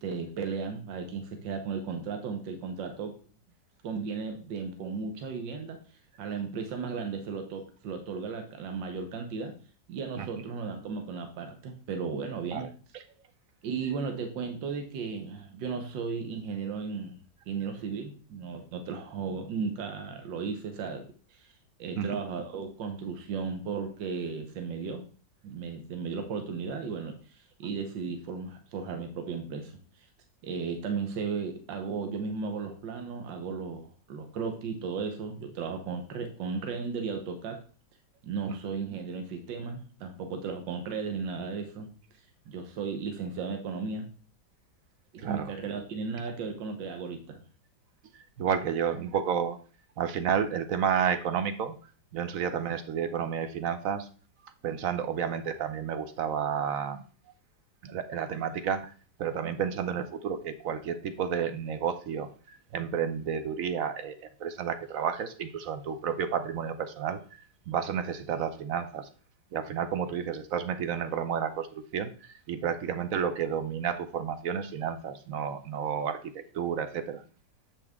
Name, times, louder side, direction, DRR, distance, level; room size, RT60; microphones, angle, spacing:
voice 1, 0.0-3.2 3.8-5.8 6.2-9.5 9.9-12.7 13.6-17.2 17.5-21.5 21.8-25.1 25.4-29.8 30.4-37.6 38.2-41.9 42.4-44.1 45.1-47.4, right 5 dB, 80° right, 6 dB, 1.6 m, -35 dB
voice 2, 45.2-45.5 48.4-49.6 50.0-51.7 52.1-54.1 54.6-57.0 57.8-58.8 59.2-67.2 67.7-69.1 69.5-71.7 71.9-72.1 72.5-76.2 76.5-77.2, right 7 dB, 60° right, 10 dB, 0.9 m, -31 dB
8.0 x 5.8 x 3.5 m, 0.39 s
omnidirectional pair, 2.0 m